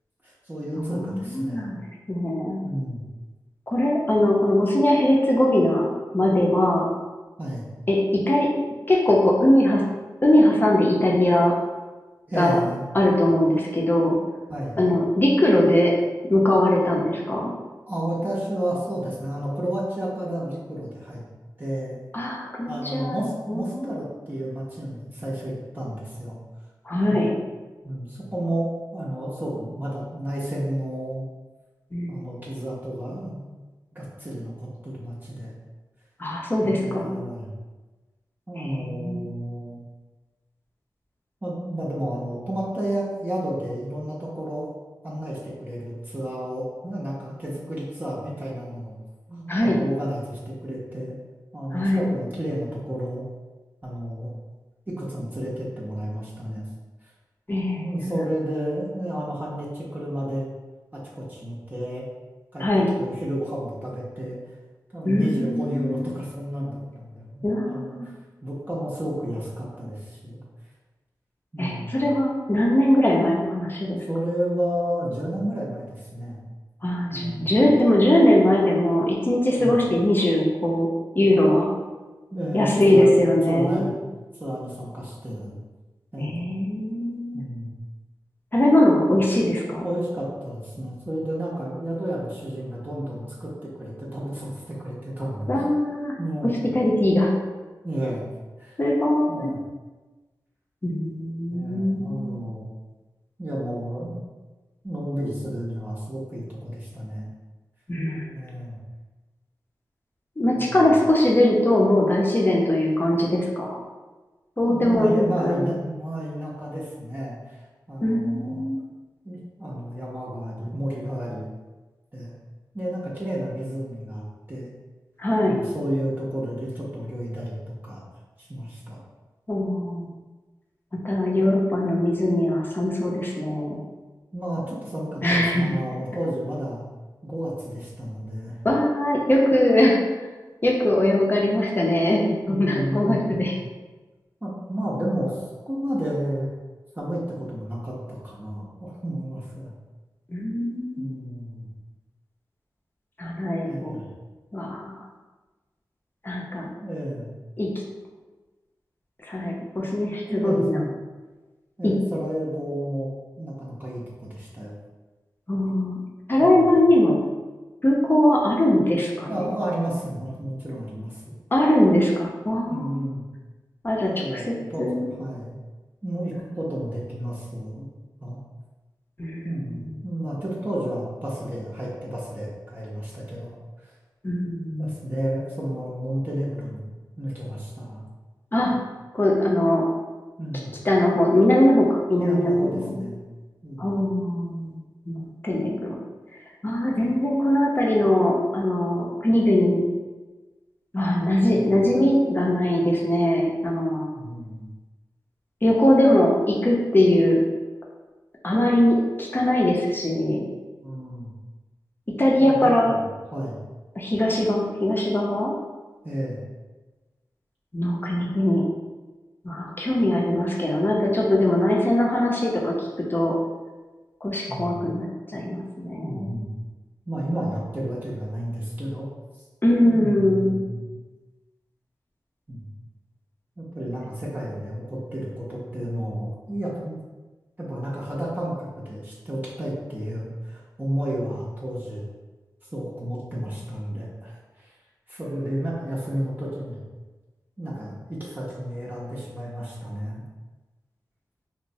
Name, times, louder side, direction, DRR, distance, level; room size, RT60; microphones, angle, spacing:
voice 1, 0.2-1.6 2.6-3.1 7.4-7.6 12.3-12.8 14.5-14.8 17.9-21.2 21.6-22.0 22.7-26.4 27.0-27.3 27.8-31.3 32.1-33.5 33.9-35.5 36.6-37.5 38.5-39.8 41.4-44.7 45.0-49.0 49.3-51.1 51.5-53.2 53.8-54.3 55.0-56.7 57.8-60.5 60.9-62.1 62.5-64.5 64.9-68.0 68.4-70.4 71.5-71.9 74.1-76.5 77.1-77.5 79.6-79.7 82.3-84.0 84.4-85.6 86.1-86.4 87.3-87.7 89.1-89.2 89.8-95.7 96.2-96.6 97.8-98.3 98.6-98.8 99.3-99.6 101.5-102.7 103.4-104.2 104.8-107.3 108.3-108.8 110.5-110.9 114.6-118.7 119.2-121.5 122.1-122.3 122.7-124.2 124.5-124.7 125.4-127.6 127.8-128.0 128.4-129.0 134.3-136.9 137.2-138.6 142.4-143.4 144.4-146.5 146.9-149.7 151.0-151.7 153.6-154.1 156.8-157.3 160.3-160.9 161.8-163.1 163.4-164.7 166.4-166.6 169.3-171.4 172.7-173.2 174.0-175.5 176.0-177.9 178.2-178.4 179.4-183.5 183.8-183.9 184.8-186.9 187.2-188.0 190.4-190.7 192.2-193.2 193.6-193.9 201.5-201.8 204.1-204.7 210.8-211.3 212.4-212.9 213.3-213.6 216.0-216.4 224.5-224.7 226.0-226.6 227.1-229.1 229.8-231.0 232.5-232.7 233.6-237.0 237.6-242.0 242.7-244.7 245.1-246.9 247.6-250.3, right 1 dB, 25° right, -7 dB, 0.6 m, -31 dB
voice 2, 0.7-1.8 2.1-2.6 3.7-5.9 6.1-6.9 7.9-8.5 8.9-9.9 10.2-11.5 12.3-12.6 12.9-14.2 14.8-15.9 16.2-17.5 22.1-23.9 26.9-27.3 31.9-32.1 36.2-37.1 38.6-39.3 49.5-49.8 51.7-52.1 57.5-58.1 62.6-62.9 65.0-66.0 67.4-68.1 71.6-74.0 76.8-80.9 81.2-81.7 82.5-83.9 86.1-87.4 88.5-89.8 95.5-96.1 96.7-97.3 98.8-99.5 100.8-102.4 107.9-108.3 110.4-113.8 114.6-115.7 118.0-118.8 125.2-125.6 129.5-130.1 130.9-133.8 135.2-135.7 138.6-140.0 140.6-143.5 150.3-151.2 153.2-154.0 154.5-155.0 156.2-156.7 157.6-157.7 159.3-160.8 161.8-161.9 165.5-166.0 166.3-167.2 167.8-169.5 171.5-172.9 173.8-175.1 176.3-176.4 179.2-179.9 184.2-185.0 188.5-188.7 189.1-189.9 190.8-193.0 193.8-194.8 195.1-196.0 196.6-199.9 200.9-204.1 205.6-207.4 208.4-210.5 212.2-213.0 214.0-215.6 217.7-218.6 219.4-223.3 224.2-226.3 229.6-230.6 234.2-234.3, left 1 dB, 25° left, -2 dB, 0.6 m, -21 dB
3.0 x 2.1 x 2.7 m, 1.2 s
cardioid pair, 50°, 8 cm